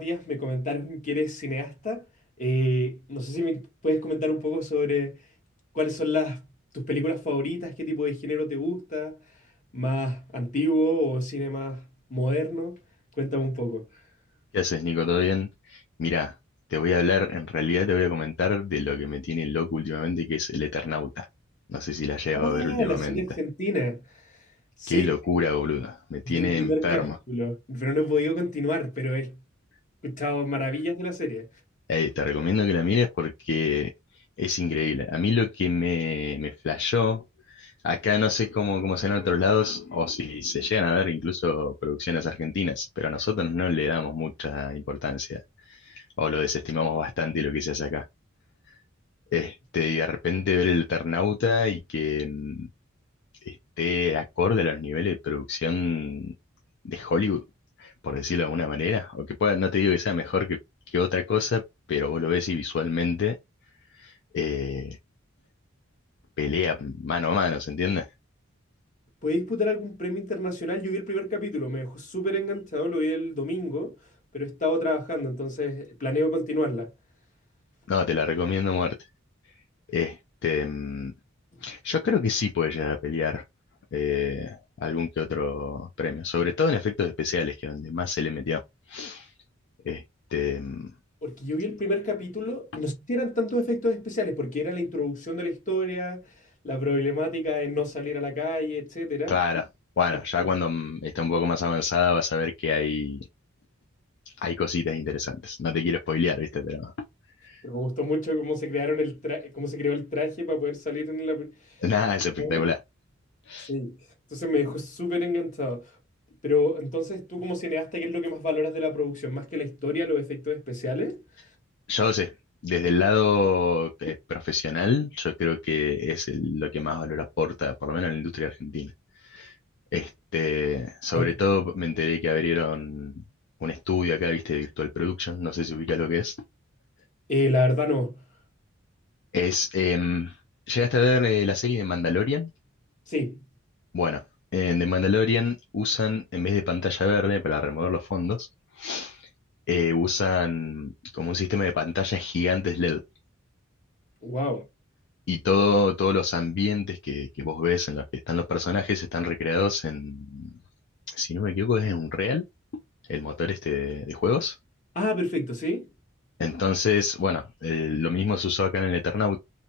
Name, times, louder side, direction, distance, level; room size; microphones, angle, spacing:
voice 1, 0.0-2.0 2.4-5.2 5.7-6.5 6.7-9.2 9.7-11.8 12.1-12.8 13.2-13.8 22.3-24.0 24.8-25.1 26.3-29.3 30.0-31.5 69.2-73.9 74.3-76.9 91.2-96.2 96.6-99.4 107.6-111.5 112.4-112.6 113.7-113.9 114.3-115.9 116.4-121.2 131.1-131.3 137.3-138.2 143.1-143.4 154.2-154.7 165.0-165.9, left 1 dB, 40° left, 1.0 m, -28 dB
voice 2, 14.5-16.3 16.7-21.3 21.7-23.2 24.9-27.2 31.9-33.9 34.4-45.4 45.7-48.0 49.3-52.7 53.4-56.3 56.8-57.4 57.8-60.6 60.9-61.6 61.9-63.4 63.9-65.0 66.4-68.1 77.9-78.9 79.9-81.1 81.6-83.4 83.9-88.6 88.9-89.3 89.8-90.0 90.3-90.9 99.3-99.7 100.0-103.2 104.4-106.9 107.4-107.6 111.8-112.8 113.5-113.7 121.9-122.3 122.6-128.9 129.2-129.5 129.9-133.2 133.6-136.3 139.3-140.4 140.7-142.5 143.9-144.2 144.5-148.5 148.7-149.3 149.7-153.0 155.3-160.6 161.1-162.4 163.1-164.6 166.4-169.4, left 5 dB, 60° left, 0.4 m, -26 dB
2.5 x 2.1 x 2.7 m
head